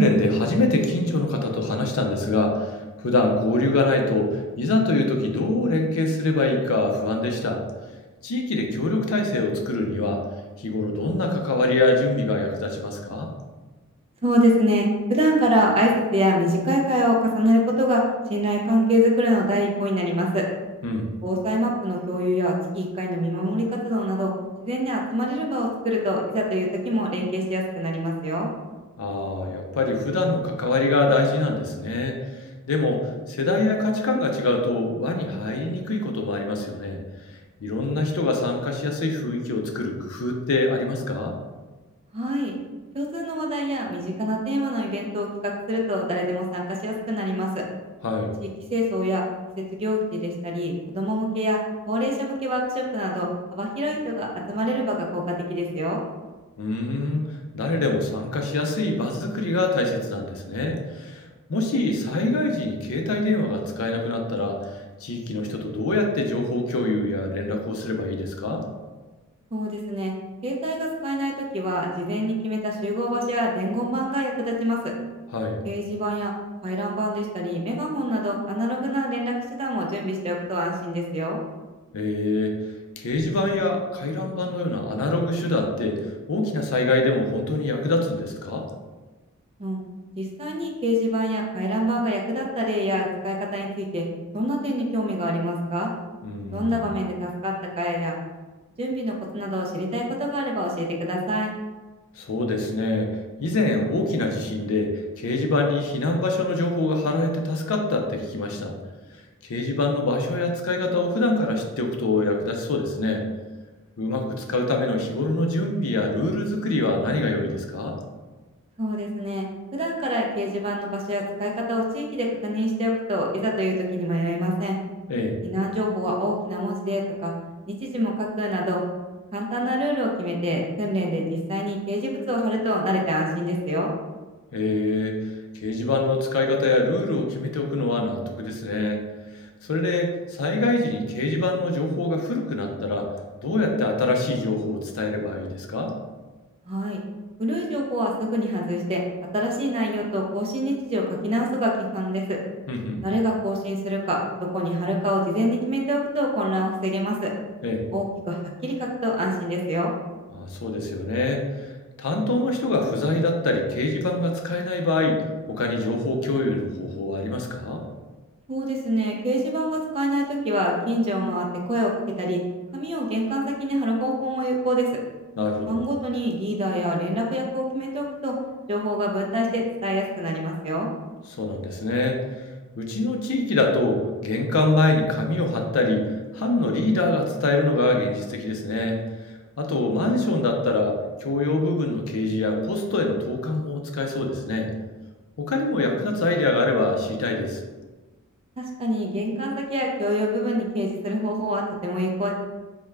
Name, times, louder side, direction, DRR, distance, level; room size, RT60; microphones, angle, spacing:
voice 1, 0.0-7.6 8.2-10.2 10.6-13.3 20.8-21.1 29.0-32.2 32.7-37.0 37.6-41.3 48.0-48.3 56.6-57.2 57.5-68.6 75.3-75.6 81.9-82.6 83.0-86.0 86.3-88.7 96.2-96.9 102.2-103.1 103.4-108.8 109.4-113.2 114.0-118.0 125.1-125.4 134.5-135.3 135.6-139.0 139.3-143.1 143.4-145.9 152.7-153.0 157.6-157.8 160.3-161.7 162.0-167.8 175.4-175.8 181.4-182.4 182.8-189.0 189.6-194.7 195.4-197.6, left 2 dB, 65° left, 3 dB, 0.4 m, -24 dB
voice 2, 14.2-18.0 18.3-20.5 21.2-24.3 24.6-28.5 42.1-42.5 42.9-47.6 48.7-49.2 49.7-51.6 51.9-56.0 69.5-70.1 70.4-74.9 75.6-76.3 76.6-81.4 89.6-89.8 90.2-94.0 94.3-95.9 96.5-98.2 98.8-101.5 118.8-119.4 119.7-124.8 125.4-127.3 127.7-128.8 129.3-133.9 146.7-147.0 147.4-149.0 149.3-152.4 153.0-154.2 154.5-157.3 157.9-159.9 168.5-171.9 172.2-172.4 172.7-175.0 175.7-178.3 178.7-180.9 198.6-202.3, equal, 25° right, 0 dB, 0.4 m, -25 dB
3.5 x 2.2 x 3.2 m, 1.2 s
head